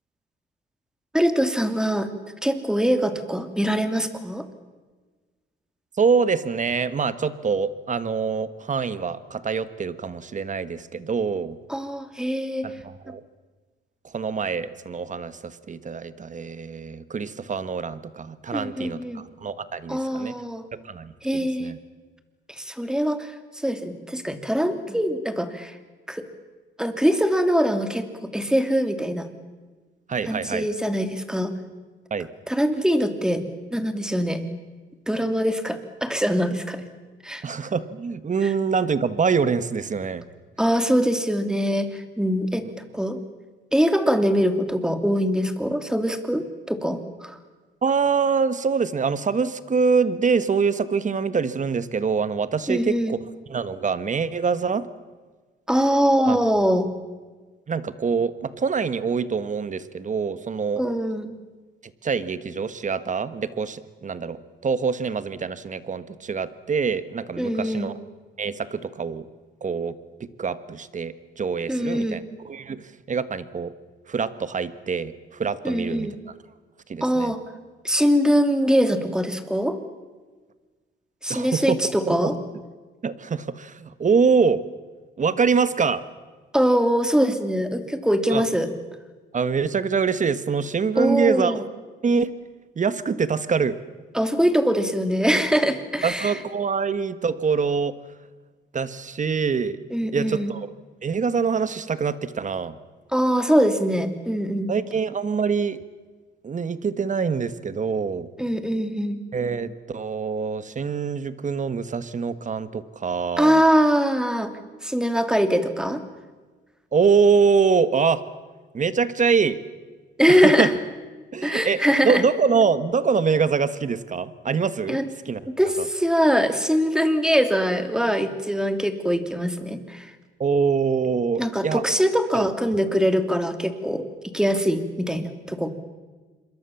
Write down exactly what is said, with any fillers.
ハルトさんは結構映画とか見られますか？そうですね。まあちょっと、あの、範囲は偏ってるかもしれないですけど、ああー、へあえ。の、この前、そのお話しさせていただいた、えークリストファー・ノーランとか、タランうんうんティーノとか、うん。このあたりですかね。ああ、がかなり好きですへえ。ね。えそれは、そうですね。確かにタランティーン、なんか、く、あ、クリストファー・ノーランは結構 エスエフ みたいなはいは感いはい。じじゃないですか。はい。タランティーノって何なんでしょうね。ドラマですか？アクションなんですかね？うーん、なんというか、バイオレンスですよね。ああ、そうですよね。うん、え、なんか、映画館で見ることが多いんですか？サブスクとか。ああ、そうですね。あの、サブスクでそういう作品は見たりするんですけど、あの、うん私結構好うん。きなのが、名画座。ああの、あ、なんかこう、まあ、都内に多いと思うんですけど、その、うん。ちっちゃい劇場、シアターで、こうし、なんだろう、東宝シネマズみたいなシネコンと違って、なんかうん昔のうん。名作とかをこうピックアップして上映うんするみたいな、そううん。いう映画館にこう、フラッと入って、フラッうんと見るみたいなのがうん。好きですね。ああ、新聞芸座とかですか？シネスイッチとか？おお、わかりますか？ああ、そうですね。結構行きまあ、す。あ、めちゃくちゃ嬉しいです。その新お聞芸座お、に安くて助かる。あそこいいとこですよね。あそこはいいところだし、うんいや、ちょっうん。と映画座の話したくなってきたな。ああ、そうですね。うんうん。最近あんまり、ね、行けてないんですけど、うんうんうん。えーっと、新宿の武蔵野館とか、ああ、シネマ借りてとか。おー、あ、めちゃくちゃいい。え、ど、どこの、どこの名画座が好きですか？ありますいや、好きな名画座。私は新聞芸座は一番結構行きますね。なんおー、いや、か特集とか組んでくれるから結構行きやすいみたいなとこ。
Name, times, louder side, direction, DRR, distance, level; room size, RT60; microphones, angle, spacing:
voice 1, 1.1-2.1 2.4-4.5 11.7-12.6 18.5-19.2 19.9-20.6 21.2-21.7 22.6-23.3 23.6-25.7 26.1-26.2 26.8-28.1 28.3-29.3 30.3-31.5 32.5-33.4 33.7-34.4 35.1-36.8 37.2-37.4 40.6-42.7 42.9-43.2 43.7-47.4 52.7-53.1 55.7-56.9 60.8-61.3 67.4-67.9 71.7-72.2 75.6-76.1 77.0-77.4 77.8-79.8 81.2-82.3 86.5-88.7 91.0-91.6 94.1-96.3 99.9-100.5 103.1-104.7 108.4-109.2 113.4-114.5 114.8-116.0 120.2-120.7 121.4-122.2 124.9-125.1 125.5-130.1 131.4-134.1 134.3-135.7, equal, 5° right, 9 dB, 2.9 m, -22 dB
voice 2, 6.0-11.6 12.6-13.2 14.0-20.3 20.7-21.8 30.1-30.7 32.1-32.3 37.4-40.3 47.8-53.2 53.5-54.9 56.2-56.4 57.7-60.8 62.0-67.9 68.4-69.3 69.6-73.7 74.1-76.2 76.9-77.3 81.3-82.3 83.0-84.6 85.2-86.0 88.3-88.5 89.3-91.6 92.0-92.3 92.7-93.8 96.0-98.0 98.7-99.8 100.1-100.7 101.0-102.7 104.7-105.8 106.4-108.3 109.3-113.6 116.9-118.2 118.7-119.6 120.3-120.7 121.3-125.4 125.8-125.9 130.4-131.8 132.3-132.5, right 5 dB, 40° right, 14 dB, 1.6 m, -24 dB
27.0 x 22.5 x 7.2 m, 1.3 s
cardioid pair, 90°, 20 cm